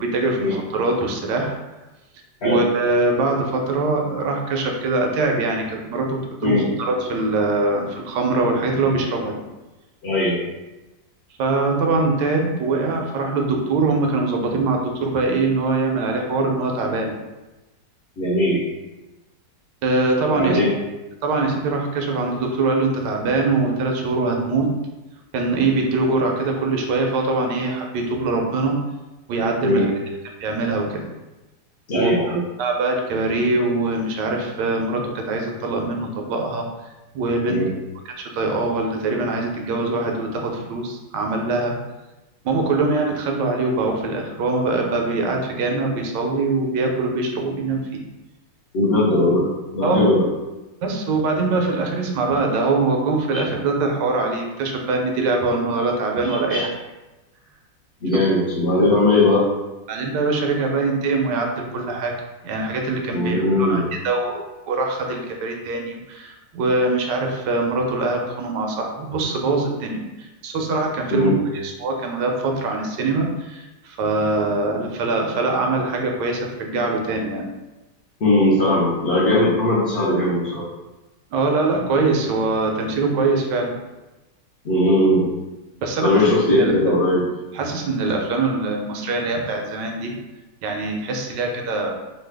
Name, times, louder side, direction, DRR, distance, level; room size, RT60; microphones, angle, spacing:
voice 1, 0.0-1.6 2.4-9.4 11.4-17.1 19.8-20.6 21.2-24.7 25.3-28.7 29.3-29.9 30.4-31.0 31.9-36.7 37.1-37.6 38.3-41.8 42.4-48.1 49.8-50.0 50.8-56.7 58.1-58.2 59.9-62.1 62.4-71.3 71.6-77.5 81.3-83.8 85.8-86.2 86.6-87.0 87.5-90.1 90.6-91.9, right 3 dB, 90° right, 2 dB, 1.3 m, -23 dB
voice 2, 10.0-10.4 18.2-18.6 20.3-20.7 29.6-29.9 31.9-32.4 37.5-37.7 48.7-50.2 53.3-53.4 56.5-56.7 58.0-59.5 63.1-63.8 71.1-71.4 78.2-80.6 84.6-85.3 86.0-87.2, left 1 dB, 65° left, -7 dB, 0.6 m, -19 dB
3.1 x 2.2 x 3.4 m, 1.1 s
omnidirectional pair, 1.8 m